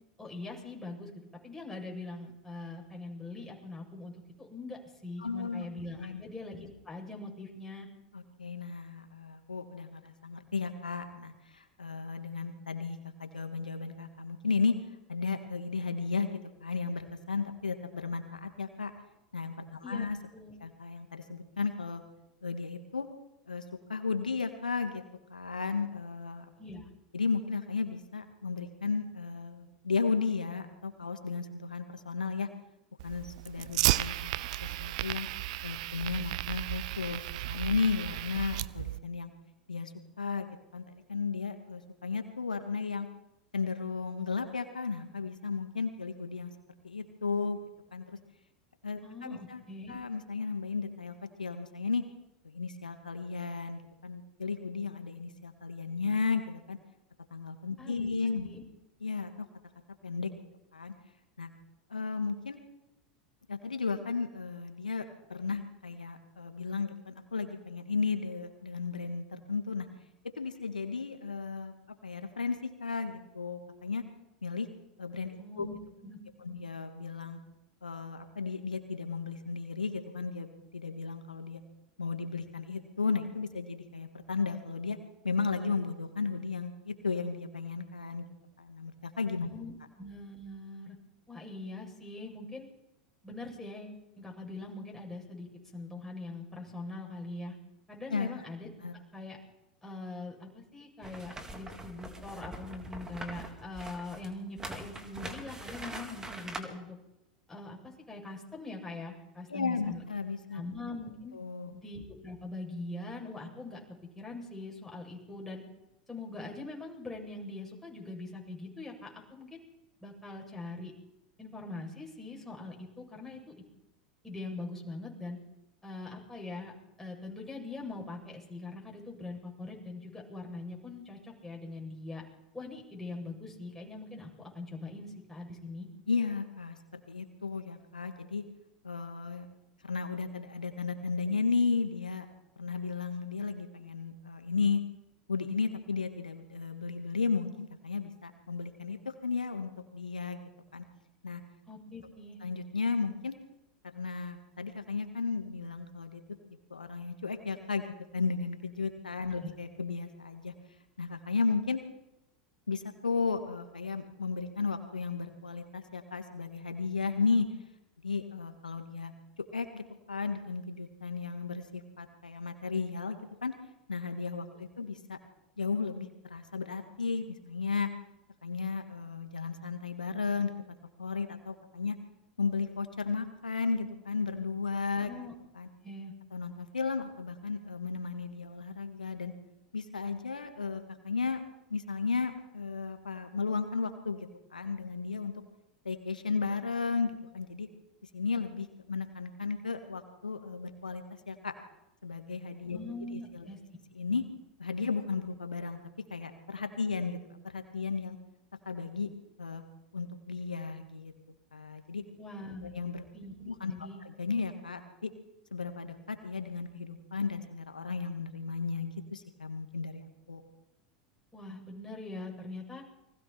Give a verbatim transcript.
Oh iya sih bagus gitu, tapi dia nggak ada bilang, eee, pengen beli atau nabung untuk itu, enggak sih, cuman Oh, kayak bilang aja dia lagi suka aja motifnya. oke. Nah, eee, aku udah ngerasa ngerti ya, Kak. Nah, eee, dengan tadi Kakak jawaban-jawaban Kakak, mungkin ini ada, eee, ide hadiah gitu kan yang berkesan tapi tetap bermanfaat ya, Kak. Nah, yang pertama Iya seperti betul. Kakak yang tadi sebutkan kalau, eee, dia itu, eee, suka hoodie ya, Kak, gitu kan, eee, Iya. jadi mungkin Kakaknya bisa memberikan, eee, dia hoodie ya atau kaos dengan sentuhan personal ya, bukan sekedar menggunakan sesuatu yang, eee, punya makna khusus. Misalnya nih warna atau desain yang dia suka gitu kan, tadi kan dia, eee, sukanya tuh warna yang cenderung gelap ya, Kak. Nah, Kakak bisa mungkin pilih hoodie yang seperti itu gitu kan. Terus, eee, Kakak Oh, bisa oke. Kak, misalnya nambahin detail kecil, misalnya nih, eee, inisial kalian gitu kan, pilih hoodie yang ada inisial kaliannya gitu kan, atau tanggal Ah, bisa penting sih. iya, atau kata-kata pendek gitu kan. Nah, eee, mungkin ya tadi juga kan, eee, dia pernah kayak, eee, bilang gitu kan, "Aku lagi pengen ini de dengan brand tertentu." Nah, itu bisa jadi, eee, apa ya, referensi, Kak, gitu. Kakaknya milih, eee, brand itu gitu kan, Oh. meskipun dia bilang, eee, apa, dia dia tidak membeli sendiri gitu kan, dia tidak bilang kalau dia mau dibelikan itu. Nah, itu bisa jadi kayak pertanda kalau dia memang lagi membutuhkan hoodie yang itu yang dia pengenkan gitu kan. Nah, menurut Kakak gimana Oh, tuh, Kak? bener. Wah, iya sih, mungkin bener sih ya yang Kakak bilang, mungkin ada sedikit sentuhan yang personal kali ya. Kadang Iya, memang ada tuh Kak benar. kayak, eee, apa sih, kayak distributor atau mungkin kayak, eee, yang nyiptain si hoodie lah, kadang memang bisa juga untuk, eee, apa sih, kayak custom ya, Kak, ya? Custom Iya, desain bisa bisa sama mungkin gitu. di beberapa bagian. Wah, aku nggak kepikiran sih soal itu dan semoga aja memang brand yang dia suka juga bisa kayak gitu ya, Kak. Aku mungkin bakal cari informasi sih soal itu karena itu i ide yang bagus banget dan, eee, apa ya, eee, tentunya dia mau pakai sih karena kan itu brand favorit dan juga warnanya pun cocok ya dengan dia. Wah, ini ide yang bagus sih, kayaknya mungkin aku akan cobain sih, Kak, di sini. Iya, Kak, seperti itu ya, Kak. Jadi, eee, karena udah ada ada tanda-tandanya nih, dia pernah bilang dia lagi pengen, eee, ini, hoodie ini tapi dia tidak, eee, beli-beli, mungkin Kakaknya bisa membelikan itu kan ya untuk dia gitu kan. Nah, Oke untuk sih. selanjutnya mungkin karena tadi Kakaknya kan bilang kalau dia tuh tipe orang yang cuek ya, Kak, gitu kan dengan kejutan, lebih kayak kebiasa aja. Nah, Kakaknya mungkin bisa tuh, eee, kayak memberikan waktu yang berkualitas ya, Kak, sebagai hadiah nih. Jadi, eee, kalau dia cuek gitu kan dengan kejutan yang bersifat kayak material gitu kan, nah hadiah waktu itu bisa jauh lebih terasa berarti. Misalnya Kakaknya, eee, jalan santai bareng di tempat favorit atau Kakaknya membeli voucher makan gitu kan berdua Oh, gitu kan, oke. atau nonton film atau bahkan, eee, menemani dia olahraga dan bisa aja, eee, Kakaknya misalnya, eee, apa, meluangkan waktu gitu kan dengan dia untuk staycation bareng gitu kan. Jadi di sini lebih ke menekankan ke waktu, eee, berkualitas ya, Kak, sebagai hadiah. Jadi di Oh, sil iya di sih. sisi ini hadiah bukan berupa barang, tapi kayak perhatian gitu, Kak, perhatian yang Kakak bagi, eee, untuk dia gitu, Kak. Jadi Wah, tujuan yang berlebihan itu iya bukan soal sih. harganya ya, Kak, tapi seberapa dekat ia dengan kehidupan dan selera orang yang menerimanya gitu sih, Kak, mungkin dari aku. Wah, bener ya, ternyata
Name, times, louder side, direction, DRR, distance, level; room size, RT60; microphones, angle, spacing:
voice 1, 0.2-1.1 1.4-7.9 19.8-20.1 20.3-20.5 26.6-26.9 49.0-50.0 57.8-58.1 58.4-58.6 75.4-76.2 76.4-76.6 89.5-91.0 91.3-92.7 93.2-95.5 95.7-97.6 97.9-98.7 99.1-99.4 99.8-107.0 107.5-110.0 110.5-111.3 111.7-113.8 114.1-115.6 116.1-119.6 120.0-120.9 121.4-123.6 124.2-125.4 125.8-126.7 127.0-132.2 132.5-135.9 151.7-152.4 159.4-159.5 185.1-185.3 185.8-186.1 202.7-203.6 212.2-212.7 213.1-214.0 221.3-222.8, left 2 dB, 5° left, -2 dB, 7.8 m, -42 dB
voice 2, 5.2-5.7 6.0-6.2 8.1-14.8 15.1-18.9 19.3-20.2 20.6-22.0 22.4-23.1 23.5-23.6 23.9-25.0 25.3-26.5 27.1-32.5 33.0-34.3 34.6-35.3 35.6-39.3 39.7-39.9 40.2-43.1 43.5-46.5 46.8-47.6 47.9-48.2 48.8-49.6 49.9-52.0 52.4-56.8 57.3-58.5 59.0-59.5 60.0-60.3 60.7-60.9 61.4-61.5 61.9-62.6 63.5-69.9 70.4-71.7 72.0-74.0 74.4-74.7 75.0-75.7 76.4-77.4 77.8-81.6 82.0-85.0 85.2-88.2 88.6-89.5 98.1-98.3 98.8-98.9 109.5-110.6 111.3-111.7 136.1-138.4 138.8-139.5 139.8-142.3 142.6-144.8 145.3-150.4 150.7-150.8 151.2-151.4 152.4-153.3 153.9-156.2 156.7-157.9 158.1-160.5 161.0-161.8 162.7-167.5 168.0-169.1 169.5-173.5 173.9-175.2 175.6-177.9 178.4-180.5 181.0-182.0 182.4-185.1 185.6-185.7 186.3-189.3 189.7-191.4 191.7-195.3 195.8-197.7 198.1-201.5 202.0-202.8 203.1-203.5 204.0-204.2 204.6-205.8 206.1-207.2 207.4-208.2 208.7-209.1 209.4-209.6 209.9-211.1 211.5-212.0 212.7-213.0 213.4-215.1 215.5-220.4, left 4 dB, 80° left, 7 dB, 2.4 m, -34 dB
Fire, 33.0-39.0, right 16 dB, 55° right, 0.8 m, -33 dB
sound 1, 101.0-106.6, right 1 dB, 15° right, 3.5 m, -43 dB
29.5 x 24.0 x 4.5 m, 0.91 s
figure-of-eight pair, 85°, 4 cm